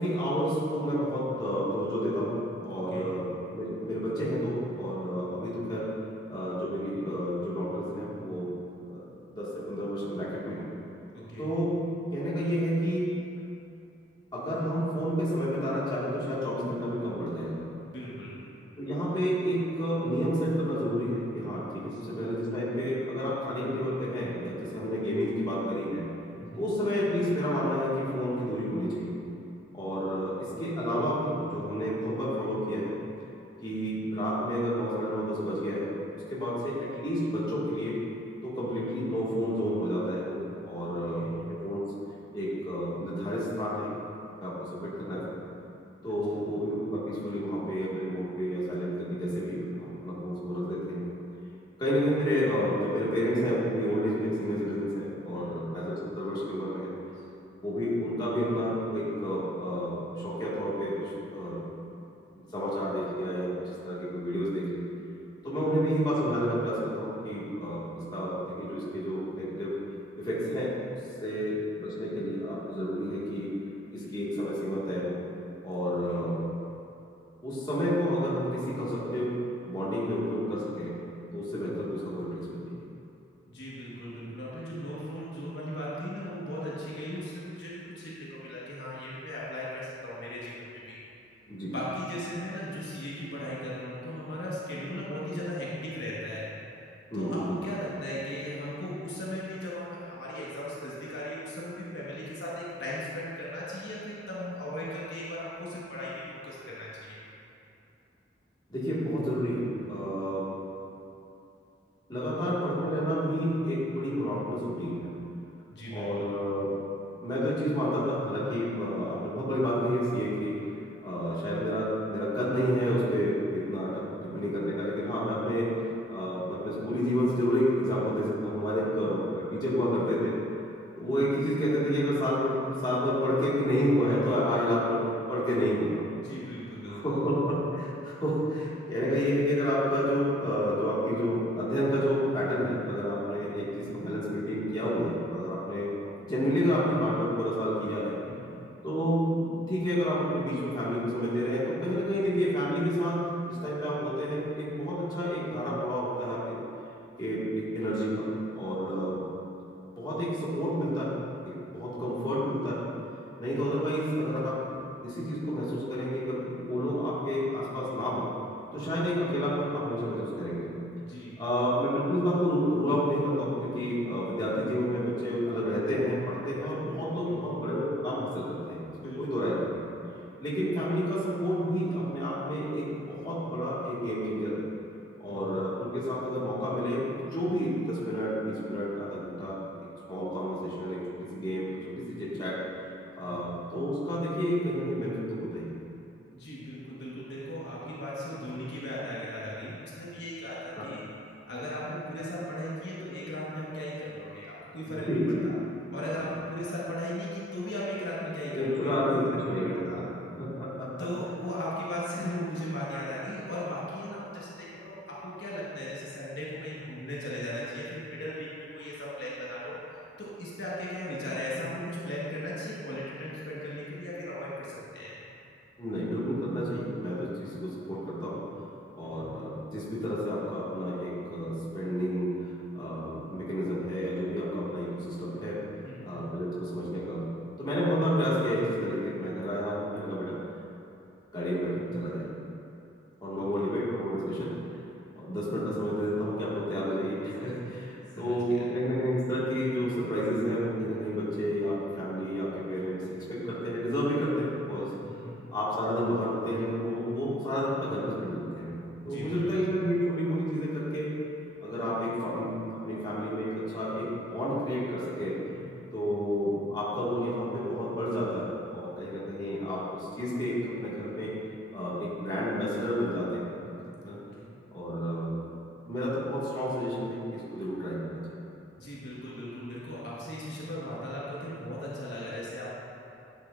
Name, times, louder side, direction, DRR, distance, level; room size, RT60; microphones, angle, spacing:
voice 1, 0.0-5.9 6.3-8.5 8.9-10.7 11.4-11.7 12.1-13.1 14.3-17.6 18.8-26.0 26.5-29.1 29.7-32.9 33.6-35.9 36.3-37.9 38.4-40.4 40.7-41.8 42.3-43.9 44.4-45.4 46.0-51.0 51.8-56.9 57.6-61.6 62.3-63.5 63.8-64.8 65.4-69.7 70.2-70.7 71.2-73.5 73.9-75.2 75.6-76.3 77.4-79.3 79.6-80.9 81.3-82.7 91.4-91.7 97.1-97.5 108.7-110.5 112.1-115.1 115.9-116.7 117.2-120.6 121.0-130.3 131.0-135.0 135.3-136.1 136.9-145.9 146.2-148.1 148.8-153.2 153.4-156.6 157.2-158.3 158.5-159.3 160.0-161.2 161.5-162.9 163.4-168.3 168.7-170.7 171.4-179.8 180.4-184.6 185.2-189.6 190.1-192.6 193.2-195.7 200.8-200.9 204.8-205.5 206.1-206.2 208.5-210.0 210.4-210.9 225.8-228.4 228.9-235.6 236.0-237.2 237.6-240.4 241.3-242.3 243.2-244.5 245.2-254.9 255.5-258.8 259.0-261.1 261.6-262.5 262.8-265.3 265.9-271.3 271.7-273.5 274.0-274.2 274.7-275.3 275.8-278.4, equal, 25° left, -9 dB, 1.6 m, -30 dB
voice 2, 11.1-11.5 17.8-18.4 26.3-26.7 33.7-34.0 36.4-36.5 40.9-41.4 46.3-46.4 49.7-49.8 55.3-55.6 65.5-65.6 71.3-71.6 76.1-76.3 83.5-91.0 91.7-96.5 97.1-107.3 112.1-112.4 115.7-116.3 128.8-129.1 136.1-137.2 143.6-143.9 148.2-148.6 162.0-162.1 168.7-169.0 171.0-171.4 177.2-177.5 178.9-179.5 185.2-185.6 193.2-193.5 196.3-201.0 201.5-205.5 205.9-210.1 211.0-219.8 220.2-225.2 229.0-229.3 235.8-236.1 243.4-243.7 248.2-248.7 255.0-255.4 259.0-259.6 265.4-265.7 274.1-274.6 278.8-282.7, left 1 dB, 70° left, -6 dB, 1.2 m, -38 dB
9.8 x 6.2 x 2.4 m, 2.7 s
head